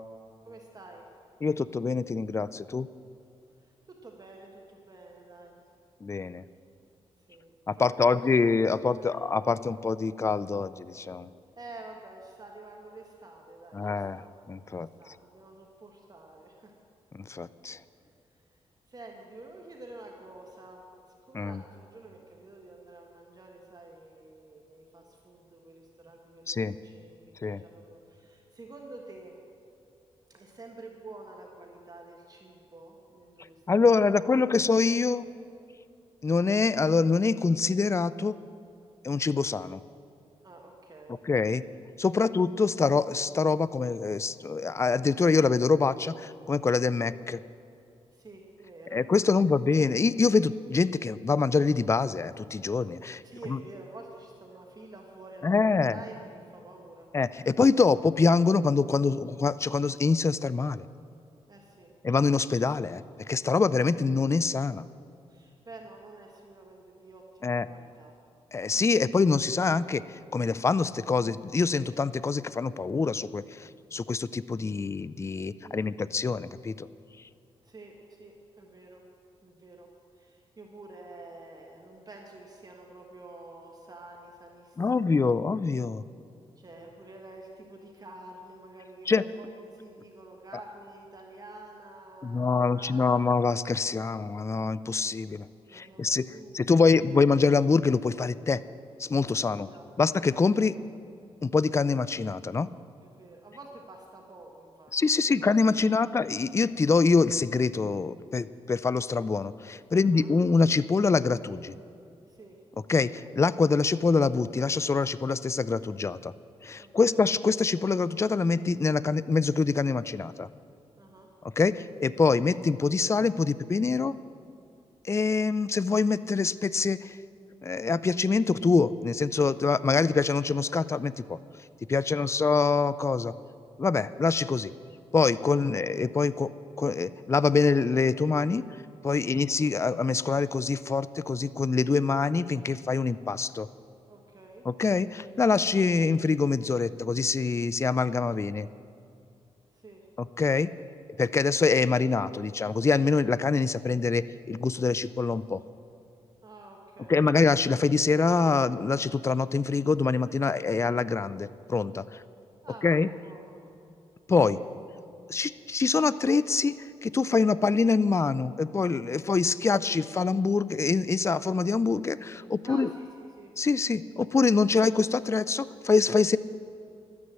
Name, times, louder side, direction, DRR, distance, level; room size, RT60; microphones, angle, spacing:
voice 1, 0.4-1.1 3.6-5.6 7.2-8.5 9.0-9.2 11.6-14.3 15.0-16.7 17.4-18.6 18.9-20.9 21.3-29.4 30.3-33.8 34.1-34.2 40.4-41.2 41.5-41.7 48.1-49.0 49.3-49.5 53.2-57.1 61.5-61.9 65.3-68.1 75.6-75.8 77.6-79.0 79.4-79.9 80.1-85.4 86.6-93.2 95.7-97.1 99.5-99.8 103.0-105.5 105.9-106.1 109.9-110.3 112.3-112.6 116.8-117.2 120.9-121.3 132.1-132.5 139.2-139.5 144.1-144.7 149.7-150.1 156.4-157.2 162.6-163.6 164.6-164.7 172.6-173.5, right 2 dB, 35° right, 1 dB, 1.5 m, -49 dB
voice 2, 1.4-2.9 6.0-6.4 7.7-11.3 13.7-14.9 17.1-17.8 21.3-21.6 26.5-26.8 27.4-27.6 33.7-35.2 36.2-38.4 39.0-39.8 41.3-41.6 42.0-47.4 48.9-53.2 53.5-53.6 55.4-56.0 57.1-60.9 62.0-64.8 67.4-67.7 68.5-76.9 84.8-86.0 89.1-89.3 92.2-95.5 95.7-98.6 99.0-99.7 100.0-100.7 101.4-102.7 104.9-111.7 112.9-116.3 116.6-120.5 121.6-124.1 125.0-127.2 127.6-131.4 131.9-133.3 133.8-134.7 135.1-138.6 139.0-143.7 144.7-148.7 150.2-150.7 151.2-155.6 157.1-162.2 162.8-163.1 164.3-164.6 165.3-172.9 173.6-176.4, left 4 dB, 25° left, 17 dB, 0.4 m, -25 dB
12.5 x 9.5 x 7.5 m, 2.6 s
cardioid pair, 80°, 11 cm